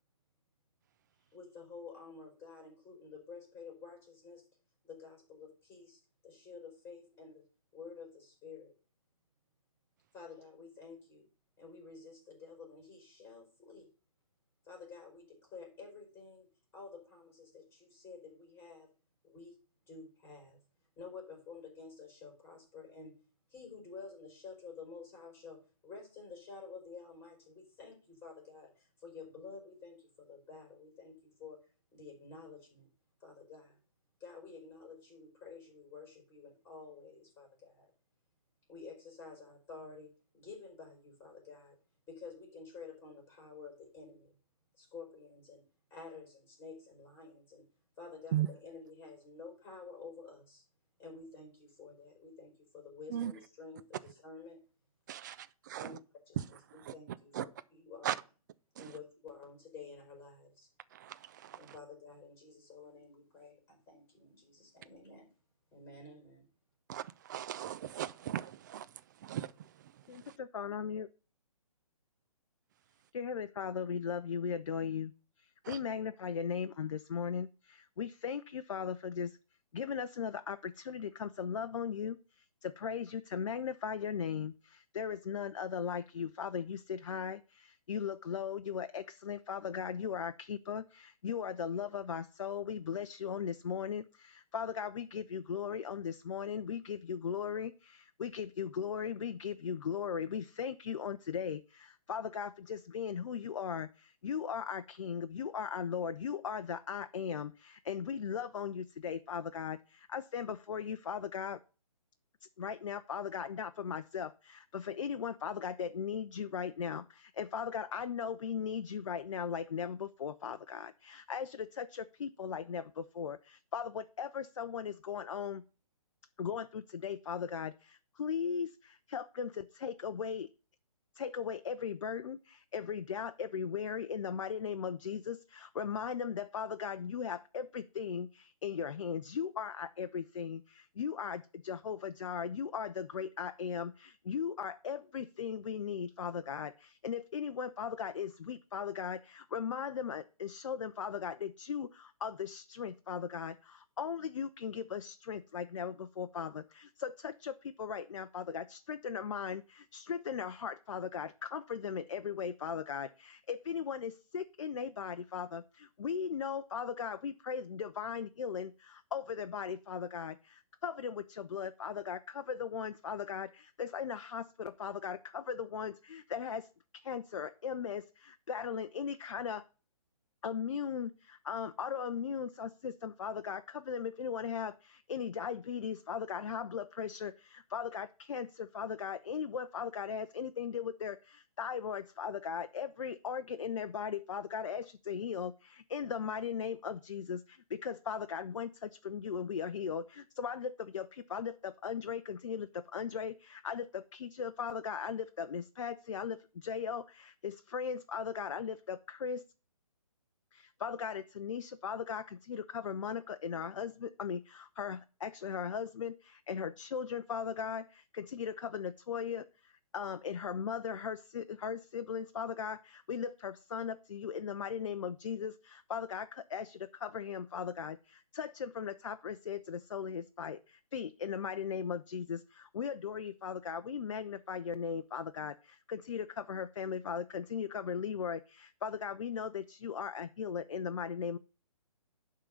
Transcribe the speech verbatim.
with the whole armor of God, including the breastplate of righteousness, the gospel of peace, the shield of faith, and the word of the Spirit. Father God, we thank you, and we resist the devil, and he shall flee. Father God, we declare everything, all the promises that you said that we have, we do have. No weapon formed against us shall prosper, and he who dwells in the shelter of the Most High shall rest in the shadow of the Almighty. We thank you, Father God, for your blood. We thank you for the battle. We thank you for the acknowledgement, Father God. God, we acknowledge you, we praise you, we worship you in all ways, Father God. We exercise our authority given by you, Father God, because we can tread upon the power of the enemy, scorpions and adders and snakes and lions. And Father God, the enemy has no power over us. And we thank you for that. We thank you for the wisdom, the strength, the discernment, and the righteousness. We thank you for who you are and what you are on today in our lives. And Father God, in Jesus' holy name we pray. I thank you in Jesus' name. Amen. Amen. Amen. Can you put your phone on mute? Dear Heavenly Father, we love you. We adore you. We magnify your name on this morning. We thank you, Father, for just giving us another opportunity to come to love on you, to praise you, to magnify your name. There is none other like you. Father, you sit high. You look low. You are excellent, Father God. You are our keeper. You are the love of our soul. We bless you on this morning. Father God, we give you glory on this morning. We give you glory. We give you glory. We give you glory. We thank you on today, Father God, for just being who you are. You are our King. You are our Lord. You are the I am. And we love on you today, Father God. I stand before you, Father God, right now, Father God, not for myself, but for anyone, Father God, that needs you right now. And Father God, I know we need you right now like never before, Father God. I ask you to touch your people like never before. Father, whatever someone is going on, going through today, Father God, please help them to take away Take away every burden, every doubt, every worry in the mighty name of Jesus. Remind them that, Father God, you have everything in your hands. You are our everything. You are Jehovah Jireh. You are the great I am. You are everything we need, Father God. And if anyone, Father God, is weak, Father God, remind them and show them, Father God, that you are the strength, Father God. Only you can give us strength like never before, Father. So touch your people right now, Father God. Strengthen their mind, strengthen their heart, Father God. Comfort them in every way, Father God. If anyone is sick in their body, Father, we know, Father God, we pray divine healing over their body, Father God. Cover them with your blood, Father God. Cover the ones, Father God, that's in the hospital, Father God. Cover the ones that has cancer, M S, battling any kind of immune, um, autoimmune system, Father God. Cover them if anyone have any diabetes, Father God, high blood pressure, Father God, cancer, Father God. Anyone, Father God, has anything to do with their thyroids, Father God. Every organ in their body, Father God, I ask you to heal in the mighty name of Jesus, because, Father God, one touch from you and we are healed. So I lift up your people. I lift up Andre. Continue to lift up Andre. I lift up Keisha, Father God. I lift up Miss Patsy. I lift up J O, his friends, Father God. I lift up Chris, Father God, and Tanisha, Father God, continue to cover Monica and her husband, I mean, her, actually her husband and her children, Father God. Continue to cover Natoya um, and her mother, her, her siblings, Father God. We lift her son up to you in the mighty name of Jesus. Father God, I ask you to cover him, Father God. Touch him from the top of his head to the sole of his feet in the mighty name of Jesus. We adore you, Father God. We magnify your name, Father God. Continue to cover her family, Father. Continue to cover Leroy. Father God, we know that you are a healer in the mighty name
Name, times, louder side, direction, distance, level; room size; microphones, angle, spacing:
voice 1, 1.3-4.4 4.8-7.4 7.7-8.7 10.1-11.3 11.6-13.9 14.6-16.5 16.7-18.9 19.2-19.6 19.9-20.6 21.0-23.2 23.5-31.6 31.9-32.9 33.2-33.8 34.2-37.9 38.7-41.8 42.1-44.3 44.8-45.6 45.9-47.6 48.0-50.6 51.0-54.6 55.7-56.0 56.3-58.1 58.8-60.7 61.5-65.3 65.7-66.5, left 5 dB, 15° left, 4.6 m, -51 dB
voice 2, 55.1-55.9 56.4-56.5 56.9-57.0 57.3-57.4 58.0-58.2 58.8-58.9 60.9-61.6 66.9-68.9 69.2-69.7 70.1-70.3 75.6-75.8, right 11 dB, 30° right, 0.5 m, -37 dB
voice 3, 70.1-71.1 73.1-75.1 75.4-79.4 79.7-111.6 112.6-125.6 126.4-130.5 131.1-176.7 176.9-179.7 180.4-209.4 210.5-241.4, left 7 dB, 55° left, 0.5 m, -38 dB
11.0 x 3.8 x 6.9 m
figure-of-eight pair, 140°, 19 cm